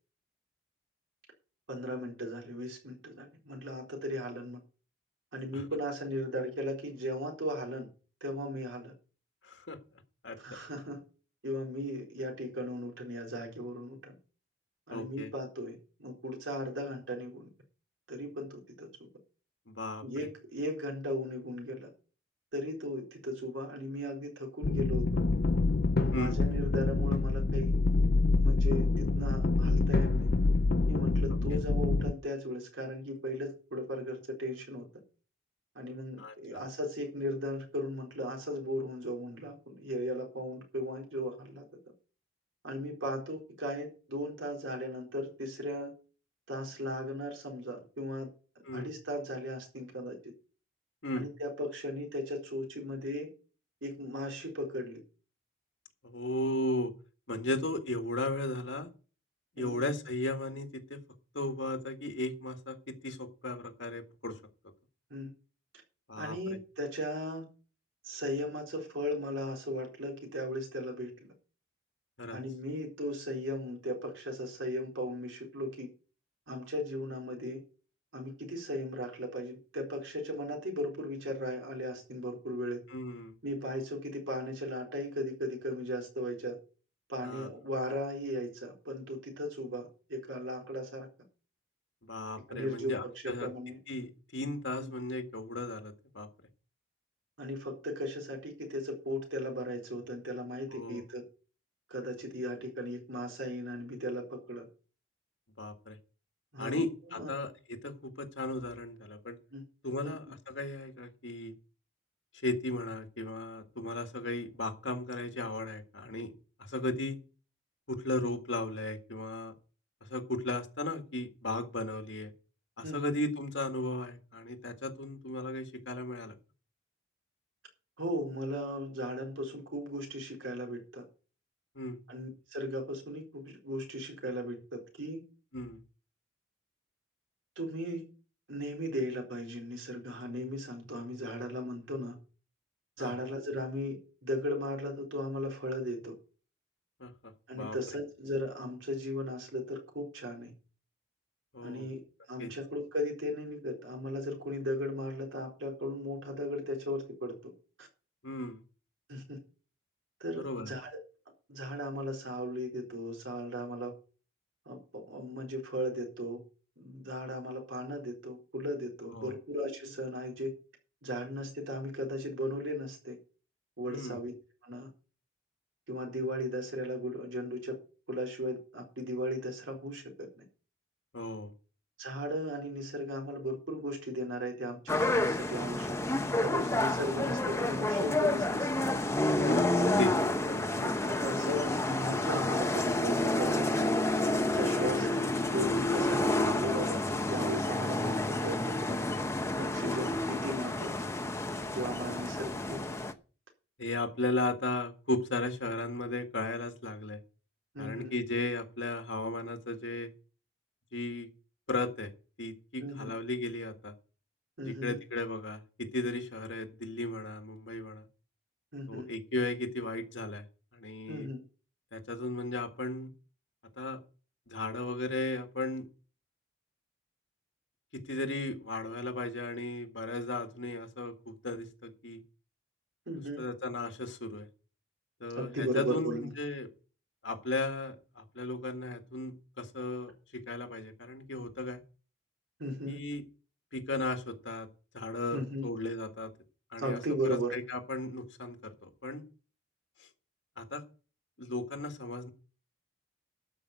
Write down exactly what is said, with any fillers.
पंधरा मिनिटं झाली, वीस मिनिटं झाली. म्हटलं आता तरी हालेल म्हणून आणि मी पण असा निर्धार केला, की जेव्हा तो हालेल, तेव्हा मी हालेल. अच्छा. किंवा मी या ठिकाणाहून उठेन, या जागेवरून उठेन आणि मी ओके. पाहतोय. मग पुढचा अर्धा घंटा निघून गेला. तरी पण तो तिथंच उभा. बापरे! एक एक घंटा होऊन निघून गेला. तरी तो तिथंच उभा आणि मी अगदी थकून गेलो होतो. पण हं. माझ्या निर्धारामुळं मला काही म्हणजे तिथनं हलता येत नाही. मी म्हटलं तो ओके. जेव्हा उठेल त्याच वेळेस कारण की पहिलंच थोडंफार घरचं टेन्शन होतं आणि मग अच्छा. असाच एक निर्धार करून म्हटलं असाच बोर होऊन जाऊ म्हटलं आपण या याला पाहून किंवा जो हलला तर. आणि मी पाहतो की काय दोन तास झाल्यानंतर तिसऱ्या तास लागणार समजा किंवा हं. अडीच तास झाले असतील कदाचित आणि हं. त्या पक्ष्याने त्याच्या चोचीमध्ये एक माशी पकडली. ओह! म्हणजे तो एवढा वेळ झाला, हं. एवढ्या संयमाने तिथे फक्त उभा होता, की एक मासा किती सोप्या प्रकारे पकडू शकतो तो. हं. आणि बापरे! त्याच्या संयमाचं फळ मला असं वाटलं, की त्यावेळेस त्याला भेटलं. आणि खरंच. मी तो संयम, त्या पक्ष्याचा संयम पाहून मी शिकलो, की आमच्या जीवनामध्ये आम्ही किती संयम राखला पाहिजे. त्या पक्ष्याच्या मनातही भरपूर विचार रा आले असतील भरपूर वेळेस. हं. मी पाहायचो, की ती पाण्याच्या लाटाही कधी-कधी कमी-जास्त व्हायच्या. पाणी हां. वाराही यायचा, पण तो तिथंच उभा एका लाकडासारखा. एक बापरे! निर्जीव म्हणजे अक्षरशः पक्ष्याप्रमाणे. किती तीन तास म्हणजे केवढं झालं ते? बापरे! आणि फक्त कशासाठी, की त्याचं पोट त्याला भरायचं होतं आणि त्याला माहिती आहे, की हो. इथं कदाचित या ठिकाणी एक मासा येईन आणि मी त्याला पकडल. बापरे! आणि आता हे तर खूपच छान उदाहरण झालं. पण हं, हं, तुम्हाला हं. असं काही आहे का, की शेती म्हणा किंवा तुम्हाला असं काही बागकाम करायची आवड आहे का? आणि असं कधी कुठलं रोप लावलंय किंवा असं कुठलं असतं ना, की बाग बनवली आहे. हं, असं हं. कधी तुमचा अनुभव आहे का? आणि त्याच्यातून तुम्हाला काही शिकायला मिळालं का? हो, मला झाडांपासून खूप गोष्टी शिकायला भेटतात हं, आणि निसर्गापासूनही खूप गोष्टी शिकायला भेटतात, की हं. तुम्ही नेहमी द्यायला पाहिजे. निसर्ग हा नेहमी सांगतो. आम्ही झाडाला म्हणतो ना, हां. झाडाला जर आम्ही दगड मारला, तर तो आम्हाला फळं देतो. हां, हां. आणि बापरे! तसंच जर आमचं जीवन असलं तर खूप छान आहे. हो, आणि नक्कीच. आमच्याकडून कधी ते नाही निघत. आम्हाला जर कोणी दगड मारला, तर आपल्याकडून मोठा दगड त्याच्यावरती पडतो. हं. तर बरोबर. झाड झाड आम्हाला सावली देतो. झाड आम्हाला अ, प म्हणजे फळ देतो. झाड आम्हाला पानं देतो, फुलं देतो. हो. भरपूर असे सण आहेत जे झाड नसते तर आम्ही कदाचित बनवले नसते. हं. वटसावित्री म्हणा किंवा दिवाळी, दसऱ्याला गुल झेंडूच्या फुलाशिवाय आपली दिवाळी, दसरा होऊ शकत नाही. हो. झाडं आणि निसर्ग आम्हाला भरपूर गोष्टी देणार आहे. ते आमच्या जगण्यासाठी आवश्यक आहे. निसर्ग नसता तर जगू शक्यच नसतं. अगदी. तसं आमच्या जीवनामध्ये निसर्गाचा आमचा श्वास घेऊन घेण्यासाठी भरपूर आहे. निसर्गाचा आम्हाला ऑक्सिजन किती महत्वाचा आहे, जो आम्हाला निसर्ग देतो. हे आपल्याला आता खूप साऱ्या शहरांमध्ये कळायलाच लागलंय. हं, कारण हं. की जे आपल्या हवामानाचं जे जी प्रत आहे, ती इतकी हं, हं. खालावली गेली आता. हं, हं. जिकडे-तिकडे बघा, कितीतरी शहरं आहेत, दिल्ली म्हणा, मुंबई म्हणा. हं, तो हं. एक्यू किती वाईट झालाय हं, आणि हं. त्याच्यातून म्हणजे आपण आता झाडं वगैरे आपण कितीतरी वाढवायला पाहिजे आणि बऱ्याचदा अजूनही असं खूपदा दिसतं, की हं, हं. नुसता त्याचा नाशच सुरू आहे. तर अगदी बरोबर ह्याच्यातून बोललात. म्हणजे आपल्या आपल्या लोकांना ह्यातून कसं शिकायला पाहिजे? कारण की होतं काय, हं, हं. की पिकं नाश होतात, झाडं हं, हं. तोडले जातात आणि अगदी असं बरंच बरोबर. काही-काही आपण नुकसान करतो. पण आता लोकांना समज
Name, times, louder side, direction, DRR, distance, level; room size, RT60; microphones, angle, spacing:
voice 1, 1.7-4.6 5.3-7.9 8.2-8.9 10.4-11.0 11.4-14.2 14.9-17.5 18.1-18.9 20.0-21.9 22.5-25.2 26.0-27.8 28.3-30.3 30.9-34.9 35.7-41.6 42.6-45.9 46.5-48.3 48.7-50.2 51.1-53.3 53.8-55.0 59.6-59.9 65.1-65.3 66.2-67.4 68.0-71.3 72.3-75.9 76.5-77.6 78.1-82.8 83.4-86.6 87.1-91.1 92.5-93.8 94.8-94.9 97.4-101.2 101.9-104.6 106.5-107.3 109.5-109.6 110.0-110.2 122.8-123.1 128.0-131.0 132.1-135.2 137.6-138.0 138.5-142.1 143.0-146.1 147.5-150.5 151.6-152.0 152.3-157.5 157.8-157.9 159.1-159.4 160.2-160.9 161.5-163.9 164.7-164.8 165.1-166.4 166.8-170.5 171.0-173.2 173.8-174.3 174.6-174.9 175.9-177.8 178.1-180.4 182.0-185.9 186.4-188.7 190.8-193.8 194.3-195.1 195.5-199.0 199.6-201.1 201.7-203.0 207.7-208.2 212.8-213.1 214.6-215.0 218.7-219.1 221.1-221.4 233.1-233.4 235.4-236.3 242.6-243.0 245.3-245.7 246.8-247.5, equal, 85° right, 1 dB, 4.2 m, -37 dB
voice 2, 9.4-9.8 10.2-10.6 14.9-15.3 19.7-20.0 26.1-26.4 36.2-36.6 48.7-48.9 51.0-51.3 56.0-56.9 57.3-58.9 59.6-61.0 61.3-64.4 66.1-66.6 72.2-72.4 82.9-83.3 87.2-87.5 92.1-93.5 93.9-96.3 100.7-101.0 105.6-106.0 106.6-109.4 109.8-111.5 112.4-116.3 116.6-117.2 117.9-119.5 120.0-122.3 122.8-126.4 131.8-132.0 135.5-135.8 143.0-143.1 147.0-147.1 147.5-147.8 151.5-151.9 152.4-152.5 158.2-158.6 160.4-160.7 169.1-169.3 173.9-174.2 181.1-181.5 189.4-190.1 190.5-190.8 202.0-202.1 203.8-207.2 207.8-210.1 210.9-211.3 211.7-212.1 212.4-213.9 214.7-218.1 218.9-220.4 220.7-221.3 221.9-223.1 223.8-224.0 224.5-225.8 227.9-232.2 233.4-234.5 235.2-236.7 237.2-241.8 242.9-243.2 243.7-244.7 244.9-246.3 246.7-247.0 247.3-249.2 250.6-250.8 251.4-252.3, left 2 dB, 75° left, 6 dB, 1.8 m, -36 dB
sound 1, 24.6-32.1, left 3 dB, 50° left, 0.5 m, -27 dB
sound 2, 184.9-203.1, left 1 dB, 15° left, 0.8 m, -30 dB
12.5 x 5.5 x 8.3 m, 0.37 s
head